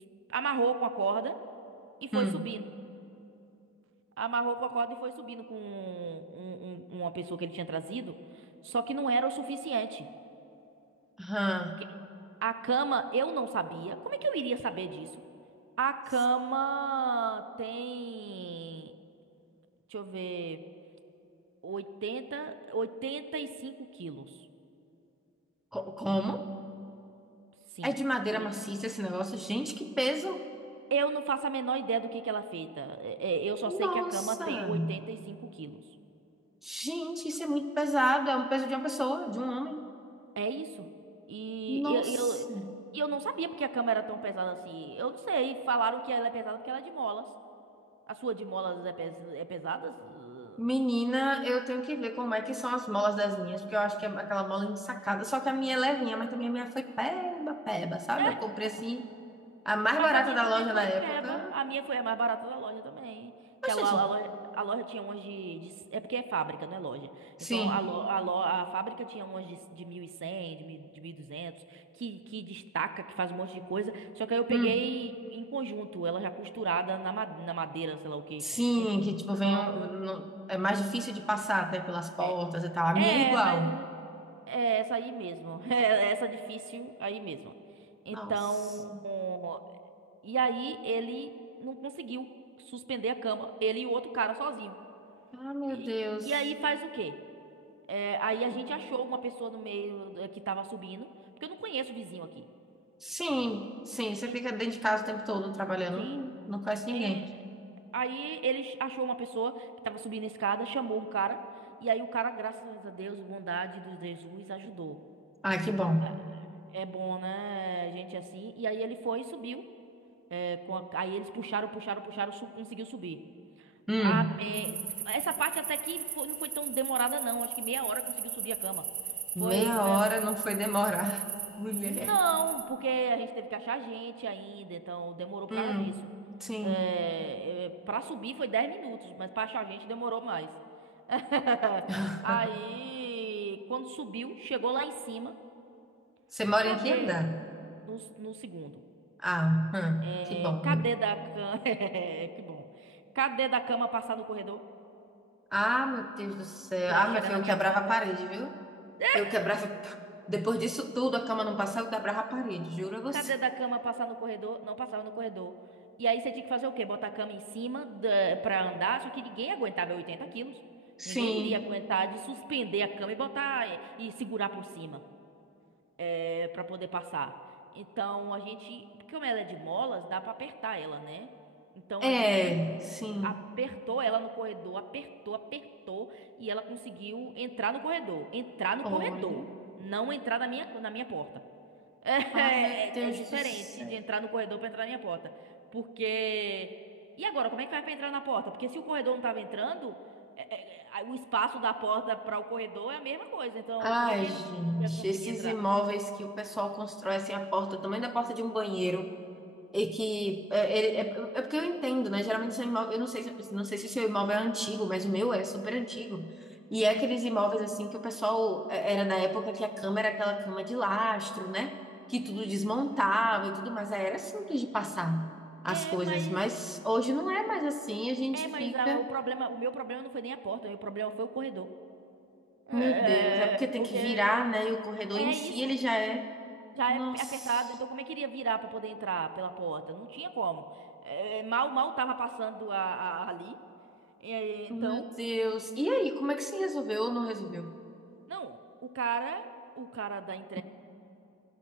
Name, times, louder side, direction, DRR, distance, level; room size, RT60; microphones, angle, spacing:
voice 1, 0.3-1.4 2.0-2.6 4.2-8.2 8.6-10.1 12.4-15.1 15.8-18.9 19.9-20.6 21.6-24.3 27.8-27.9 28.3-28.5 30.9-35.8 40.4-40.9 41.3-42.5 42.9-47.3 48.1-50.6 58.2-58.4 60.0-63.3 63.7-64.3 64.5-78.9 79.4-80.0 82.2-82.3 83.0-83.8 84.5-87.5 88.1-89.6 90.2-91.3 91.6-92.3 92.7-94.8 95.7-95.9 96.2-97.2 97.9-101.1 101.4-102.4 104.3-104.4 106.0-106.2 106.9-107.3 107.9-111.4 111.8-115.0 115.8-116.1 116.7-119.6 120.3-123.2 124.0-128.9 129.4-130.0 131.9-135.9 136.6-140.5 141.1-141.8 142.2-145.3 146.6-147.2 147.9-148.8 150.0-152.6 153.2-154.6 156.9-157.8 159.0-159.4 163.1-165.5 166.0-170.5 171.1-175.0 176.0-177.3 177.7-178.8 179.1-181.3 181.9-182.6 183.2-189.4 189.8-191.3 192.0-195.2 195.7-196.7 197.2-199.9 200.4-204.4 204.8-205.6 216.8-216.9 222.2-223.0 225.7-226.4 228.3-231.7 232.7-234.5 235.1-235.7 236.7-240.6 241.0-243.6 244.2-245.1 248.3-249.5 249.8-250.6, right 5 dB, 60° right, 13 dB, 0.5 m, -33 dB
voice 2, 11.2-11.7 25.7-26.4 27.8-30.5 33.7-35.0 36.6-39.9 41.7-42.0 42.5-42.7 50.6-59.0 59.7-61.5 63.6-64.0 67.4-67.8 74.5-74.8 78.4-83.7 88.1-88.4 88.9-89.0 95.3-96.3 103.0-107.3 115.4-116.1 123.9-124.4 129.3-131.3 131.6-132.1 135.5-135.9 136.4-136.9 141.9-142.4 146.3-147.4 149.2-150.9 155.5-158.5 159.1-160.0 160.3-163.2 171.0-171.6 182.0-183.4 188.8-189.4 192.3-194.0 203.8-209.1 209.7-216.3 216.7-221.7 222.1-225.3 225.6-229.0 232.7-236.2 236.9-237.2 244.7-247.7 250.6-250.7, equal, ahead, 7 dB, 0.5 m, -31 dB
sound 1, 124.5-132.6, right 11 dB, 45° right, 0.8 m, -36 dB
16.0 x 11.5 x 6.1 m, 2.8 s
head